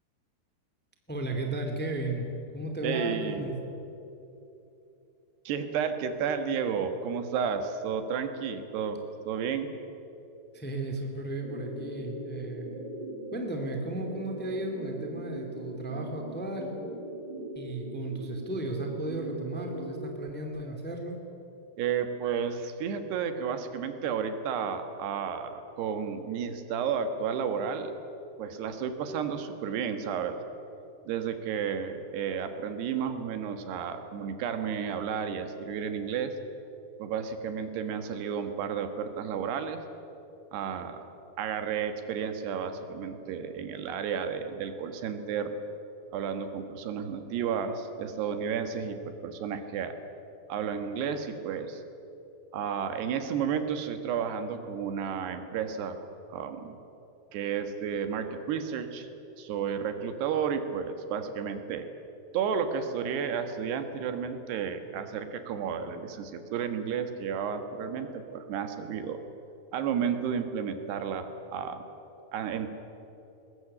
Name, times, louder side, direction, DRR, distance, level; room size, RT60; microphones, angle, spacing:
voice 1, 1.1-3.6 10.5-12.7 13.3-16.7 17.5-21.2, right 1 dB, 5° left, 3 dB, 1.5 m, -34 dB
voice 2, 2.8-3.4 5.5-9.7 21.8-27.9 28.4-30.4 31.1-36.4 37.0-39.8 40.5-41.1 41.4-45.6 46.1-49.0 49.2-49.9 50.5-51.8 52.5-56.1 56.3-56.8 57.3-59.1 59.4-61.9 62.3-69.2 69.7-71.8 72.3-72.7, right 7 dB, 85° right, 8 dB, 3.6 m, -32 dB
sound 1, 11.4-20.1, right 1 dB, 55° right, 4.0 m, -40 dB
21.5 x 20.5 x 8.7 m, 2.9 s
omnidirectional pair, 4.6 m